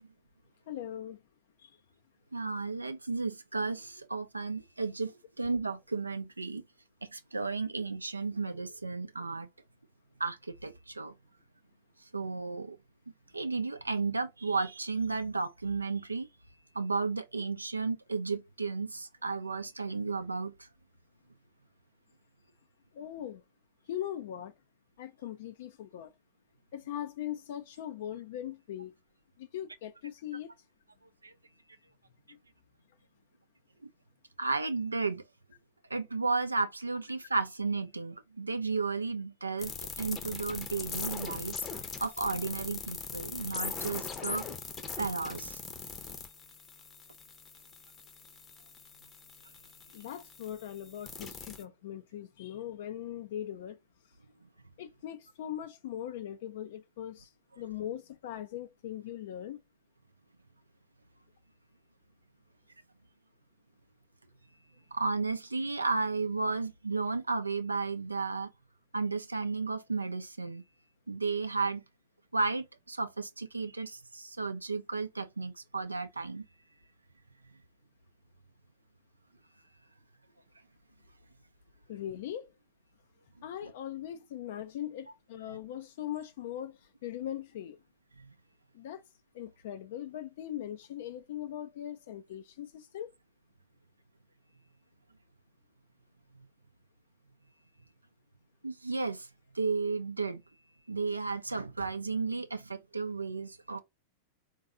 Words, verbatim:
Hello. Yeah, let's discuss of an Egyptian documentary exploring ancient medicine, art, architecture. So, hey, did you end up watching that documentary about the ancient Egyptians I was telling you about? Oh, you know what? I completely forgot. It has been such a whirlwind week. Did you get to see it? I did. It was absolutely fascinating. They really delved into the daily lives of ordinary people, not just the pharaohs. That's what I love about history documentaries, you know, when they do it. It makes so much more relatable. It was the most surprising thing you learn. Honestly, I was blown away by the understanding of medicine. They had quite sophisticated surgical techniques for their time. Really? I always imagined it uh, was so much more rudimentary. That's incredible, but they mention anything about their sanitation system? Yes, they did. They had surprisingly effective ways of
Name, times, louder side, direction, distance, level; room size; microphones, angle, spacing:
voice 1, 0.7-1.2 1.6-1.7 22.9-23.4 23.9-24.5 25.0-26.1 26.7-28.9 29.4-30.5 49.9-53.8 54.8-57.3 57.6-59.6 81.9-82.5 83.4-87.8 88.7-89.0 89.3-93.1, left 11 dB, 55° left, 0.3 m, -40 dB
voice 2, 2.3-6.6 7.1-9.5 10.2-11.1 12.1-12.8 13.3-16.3 16.8-20.5 31.2-31.3 34.4-35.2 35.9-39.7 40.0-41.6 42.0-44.4 45.0-45.6 64.9-68.5 68.9-70.6 71.1-71.8 72.3-76.4 98.6-99.3 99.5-100.4 100.9-103.8, right 4 dB, 80° right, 0.4 m, -33 dB
sound 1, 39.6-51.6, left 5 dB, 25° left, 0.6 m, -41 dB
3.9 x 2.6 x 2.4 m
figure-of-eight pair, 90°, 0 cm